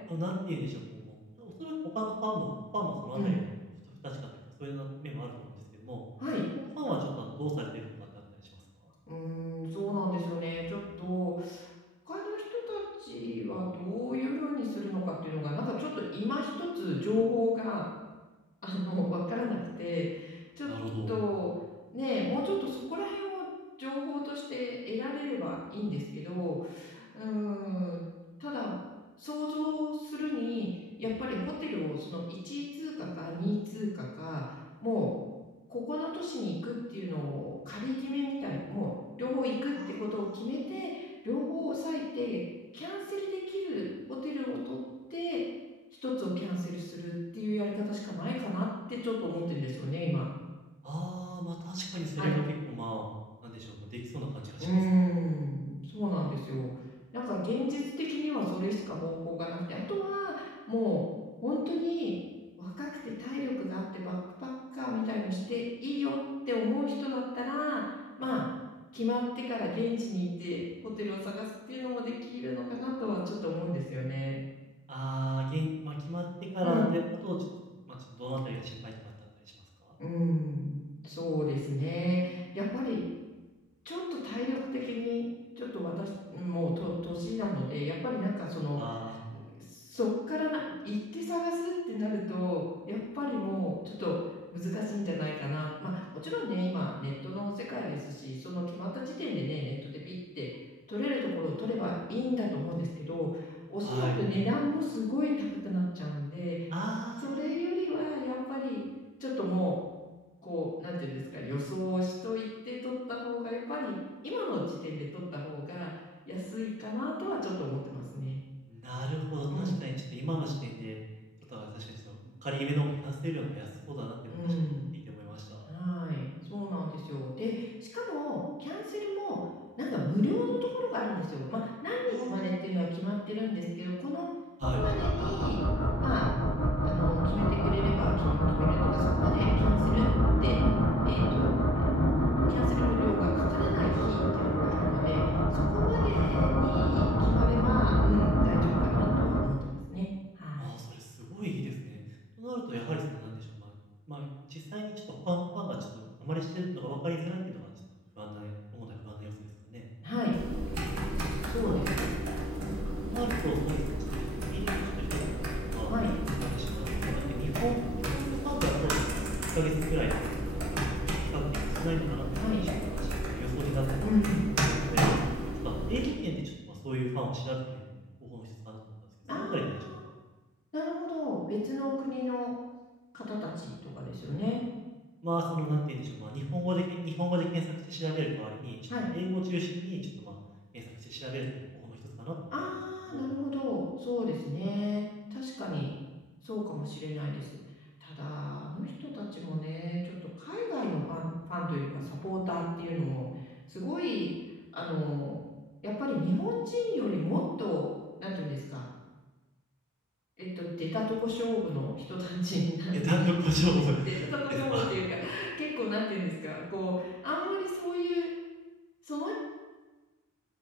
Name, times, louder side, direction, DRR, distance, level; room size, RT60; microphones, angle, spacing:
voice 1, 0.1-3.5 4.0-4.2 4.6-6.0 6.6-7.9 8.3-8.6 20.7-21.1 39.8-40.4 50.8-53.0 53.4-54.8 74.9-77.4 77.9-78.9 79.8-79.9 88.8-89.2 103.8-104.2 106.7-107.5 118.7-121.0 121.5-124.4 125.1-125.7 132.1-132.7 134.6-134.9 150.6-152.0 152.4-153.8 154.1-157.7 158.2-159.9 161.5-162.1 163.0-163.8 164.1-164.3 164.5-165.9 166.4-170.3 170.6-170.8 171.2-174.0 174.6-175.1 175.6-177.8 178.2-178.8 179.3-179.8 180.0-180.1 185.2-188.8 189.1-190.4 190.7-192.5 193.1-193.3 212.9-214.9, equal, 35° right, 0 dB, 1.2 m, -35 dB
voice 2, 9.1-11.7 12.1-17.9 18.6-20.7 21.1-21.5 21.9-23.5 23.8-28.0 28.4-28.7 29.2-30.7 31.0-34.6 34.8-35.1 35.7-42.4 42.7-44.8 45.1-45.4 46.0-50.3 52.2-52.3 54.6-56.8 57.1-61.0 61.4-62.1 62.6-66.2 66.5-68.4 68.9-74.4 76.6-76.9 80.0-83.0 83.8-85.3 85.6-88.8 89.7-100.6 100.9-106.7 107.2-108.8 109.2-109.8 110.4-113.9 114.2-118.4 119.5-119.7 124.3-124.9 125.7-129.4 129.8-134.3 134.7-135.6 136.0-136.3 136.8-140.1 140.4-140.7 141.0-141.6 142.5-150.1 150.3-150.7 160.0-160.3 161.2-161.8 165.9-166.1 172.4-172.6 174.0-174.5 179.2-180.0 180.7-182.5 183.1-184.6 188.9-189.0 192.5-195.0 195.3-195.9 196.4-197.5 198.0-204.3 204.7-205.4 205.8-207.9 208.2-208.8 210.4-213.3 213.7-218.3 219.0-219.3, left 1 dB, 35° left, -8 dB, 2.2 m, -33 dB
sound 1, 134.6-149.4, equal, 80° left, 1.7 m, -26 dB
sound 2, 160.3-176.1, right 1 dB, 75° right, 1.3 m, -32 dB
8.4 x 7.1 x 2.6 m, 1.2 s
head